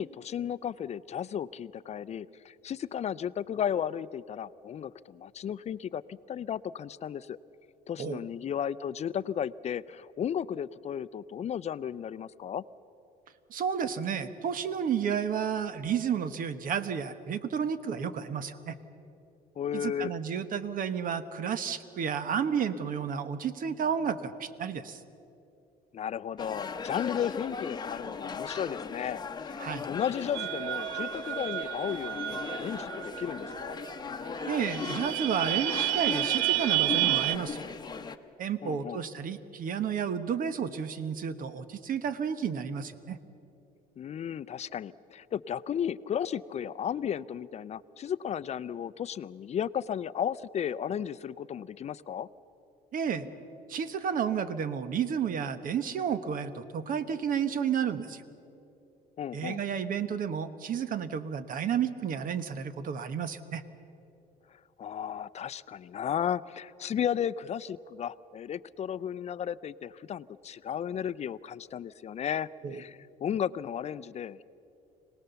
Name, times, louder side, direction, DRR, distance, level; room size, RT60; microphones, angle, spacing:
voice 1, 0.0-7.4 7.9-12.6 19.6-20.1 25.9-33.8 38.6-39.0 44.0-52.3 59.2-59.6 64.8-74.4, left 9 dB, 40° left, 17 dB, 0.5 m, -34 dB
voice 2, 13.5-18.8 19.8-25.0 29.6-29.9 34.5-37.6 38.4-43.2 52.9-53.3 53.7-58.2 59.3-63.6 72.6-72.8, right 7 dB, 55° right, 12 dB, 1.2 m, -31 dB
sound 1, 26.4-38.2, left 5 dB, 25° left, 1.0 m, -38 dB
sound 2, 30.3-33.9 34.2-34.3 34.5-37.4, right 16 dB, 75° right, 0.8 m, -31 dB
25.5 x 18.5 x 7.0 m, 2.8 s
cardioid pair, 110°, 17 cm